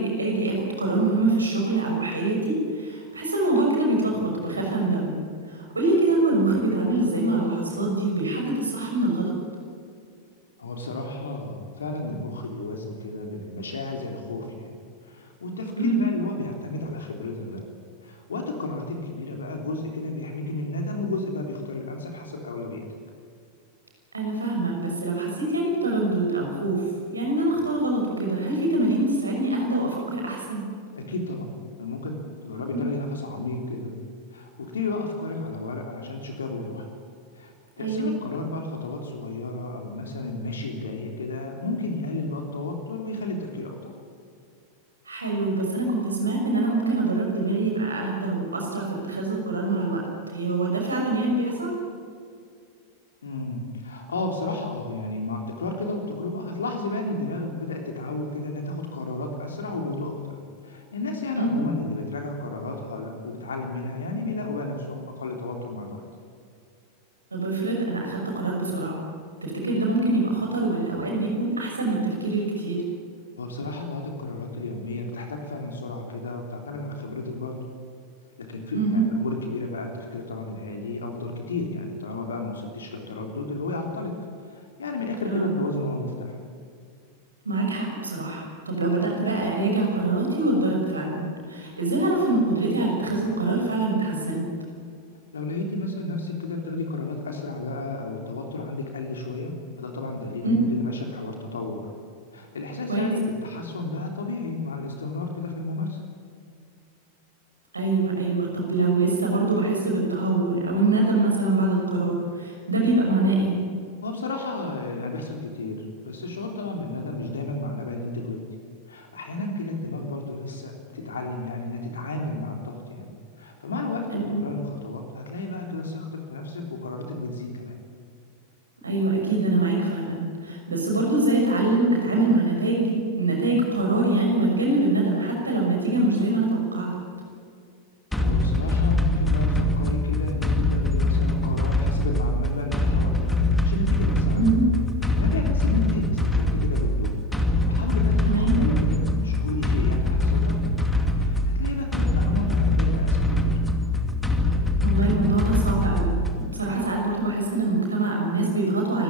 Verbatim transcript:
آجي آخد قرار مهم في الشغل أو حياتي، باحس الموضوع كده بيتلخبط وباخاف أندم. قُل لي كده هو المخ بيتعامل إزاي مع اللحظات دي وبيحدد الصح من الغلط؟ هو بصراحة فعلًا المُخ بيوازن كده بين مشاعر زي الخوف يعني، والتفكير بقى إمم. اللي هو بيعتمد على خبرتك بقى. وقت القرارات الكبيرة بقى جزء كده بيحميكِ من الندم، وجزء بقى بيختار الأنسب حسب أولوياتِك. أنا فاهمة، بس لو حسيت يعني بتردد أو خوف، يعني إن أنا أختار غلط وكده، هل في تمارين تساعدني أهدى وأفكر أحسن؟ أكيد طبعًا، ممكن تجربي تاخدي نفس عميق كده، واكتبي بقى أفكارِك على ورق عشان تشوفيها بوضوح. تقسيم أيوه. القرار بقى لخطوات صغيرة أو مثلًا المشي بهدوء كده ممكن يقلل بقى التوتر ويخلي التفكير أبطأ. حلو، بس أنا كنت سمعت إن أنا ممكن أدرّب دماغي يبقى أهدى وأسرع في اتخاذ القرار مع الوقت، هي هو ده فعلًا يعني بيحصل؟ إمم. آه، بصراحة آه، يعني مع التكرار كده والتجربة هتلاحظي بقى إن دماغِك بدأت تتعود كده إنها تاخد قرارات أسرع وبهدوء أكتر. الناس يعني عمومًا اهم. اللي بتراجع قراراتها وبتتعلم منها يعني بيلاقوا بقى نفسهم أقل توتر مع الوقت. طب افرض أنا أخدت قرار بسرعة، تفتكر ده ممكن يبقى خطر والّا أوقات بيكون أحسن من التفكير الكتير؟ هو بصراحة بعض القرارات اليومية بتحتاج فعلًا سرعة كده وبتعتمد على خبرتِك برضه، لكن في يعني اهم. أمور كبيرة بقى التفكير طبعًا الآلي أفضل كتير يعني طالما بقى ما وصلتيش للتردد اللي هو يعطلِك. يعني من الآخر كده آه. التوازن هو المفتاح. معاك حق بصراحة. طب لو بدأت بقى أراجع قراراتي وأتدرب فعلًا، إزاي أعرف إن قدرتي على اتخاذ القرار فعلًا اتحسنت؟ لو لقيتِ مثلًا نفسِك كده بتاخدي قرارات أسرع بقى أو التوتر عندِك قَل شوية، فده طبعًا دليل إن إمم. أنتِ ماشية في حوار تطوّر. الإحساس يعني كويس. بالتحسّن بقى طبيعي مع الاستمرار كده في الممارسة. أيوه، أيوه. طب لو لسه برضه باحس بالتهور أو الندم مثلًا بعد القرار، ده بيبقى معناه إيه؟ هو بصراحة ده بيحصل كتير، بس الشعور طبعًا بالندم مش دايمًا معناه بقى إن أنتِ غلطتِ. أحيانًا كده الدماغ برضه لسه بتتعلّم يعني إنها تتعامل مع الضغط يعني. فمع الوقت أيوه. وتكرار الخطوات هتلاقي بقى كده ثقتِك في نفسِك وقراراتِك بتزيد كمان. أيوه أكيد أنا معاك فعلًا. بس برضه إزاي أتعلم أتعامل مع نتايج نتايج قراري يعني وأتجنب الندم حتى لو النتيجة مش زي ما أنا توقعت؟ هو بصراحة ممكن بقى تفكّري كده إن أنتِ تاخدي مثلًا قرار أسرع عمّال بقى تتحرّكي عشان تنجزي ساعتها. اهم. كمان بحيث إن أنتِ تستفيدي كده بهدوء، وتحاولي بقى تاخدي تمام. قرار كده تشكري فيه يعني حسب ظروفِك، هتلاقي بقى كل الأمور عندِك بقت أسهل كتير. والله الموضوع ده صعب أوي. بصراحة ساعات برضه باحس إن المجتمع أو الناس بيضغطوا على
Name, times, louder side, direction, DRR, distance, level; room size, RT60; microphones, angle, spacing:
voice 1, 0.0-5.2 5.5-9.3 15.8-16.1 24.1-26.8 27.1-30.6 37.8-38.1 45.1-50.0 50.3-51.7 61.4-61.6 67.3-69.0 69.4-72.8 78.7-79.0 85.2-85.6 87.4-94.4 100.4-100.7 102.9-103.1 107.7-113.5 124.1-124.4 128.8-136.9 144.3-144.7 148.2-148.6 154.8-156.2 156.5-159.0, right 2 dB, 75° right, 1 dB, 6.2 m, -24 dB
voice 2, 10.6-17.6 18.0-22.9 30.9-31.5 31.8-32.2 32.4-33.9 34.3-36.9 37.4-43.9 53.2-60.4 60.6-66.0 73.4-77.6 78.4-84.2 84.4-86.4 95.3-101.9 102.3-106.0 114.0-118.4 118.9-123.1 123.4-127.8 138.1-144.4 145.2-147.1 147.7-150.7 151.1-153.5, left 2 dB, 70° left, 3 dB, 3.5 m, -32 dB
sound 1, 138.1-156.5, left 2 dB, 5° left, 2.5 m, -23 dB
29.0 x 15.5 x 9.9 m, 2.2 s
figure-of-eight pair, 90°, 0 cm